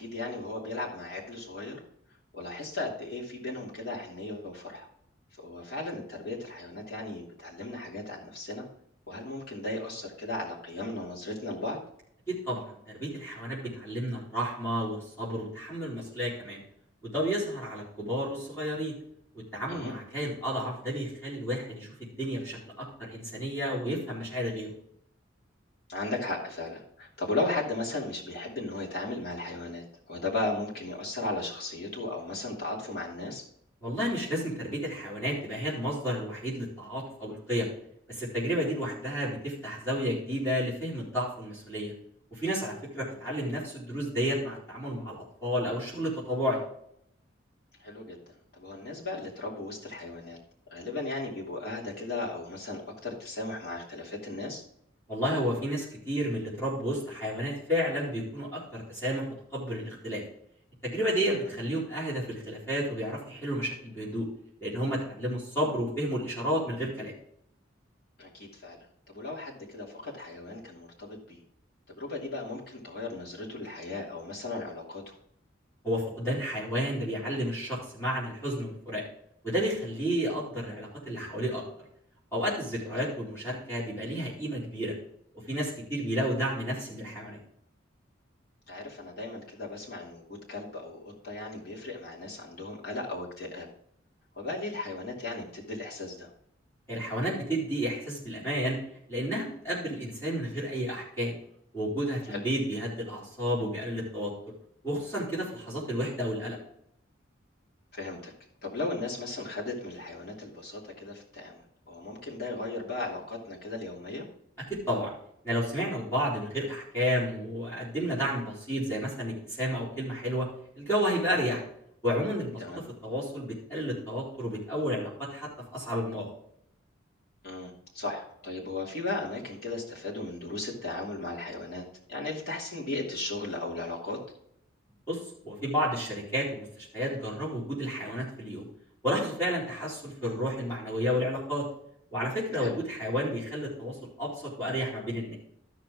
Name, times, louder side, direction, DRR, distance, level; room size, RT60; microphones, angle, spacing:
voice 1, 0.0-1.8 2.3-4.9 5.4-8.6 9.1-11.8 19.7-19.9 25.9-33.4 47.8-48.2 48.5-50.4 50.7-54.6 68.2-68.8 69.1-71.4 71.9-75.1 83.0-83.1 88.7-93.7 94.4-96.3 102.3-102.4 107.9-108.3 108.6-111.6 111.9-114.2 122.6-122.8 127.4-134.2 142.5-142.7, left 2 dB, 55° left, -4 dB, 3.0 m, -36 dB
voice 2, 12.3-16.6 17.0-18.9 19.3-24.7 33.8-37.7 38.1-41.9 42.3-46.6 55.1-60.2 60.8-64.3 64.6-67.1 75.8-79.0 79.4-81.6 82.3-84.9 85.5-87.4 96.9-98.8 99.1-101.4 101.7-104.3 104.8-106.6 114.7-115.1 115.4-120.5 120.8-121.6 122.0-126.3 135.1-135.2 135.4-138.7 139.0-141.6 142.1-145.4, equal, 15° left, -8 dB, 4.1 m, -31 dB
13.5 x 6.1 x 3.7 m, 0.70 s
head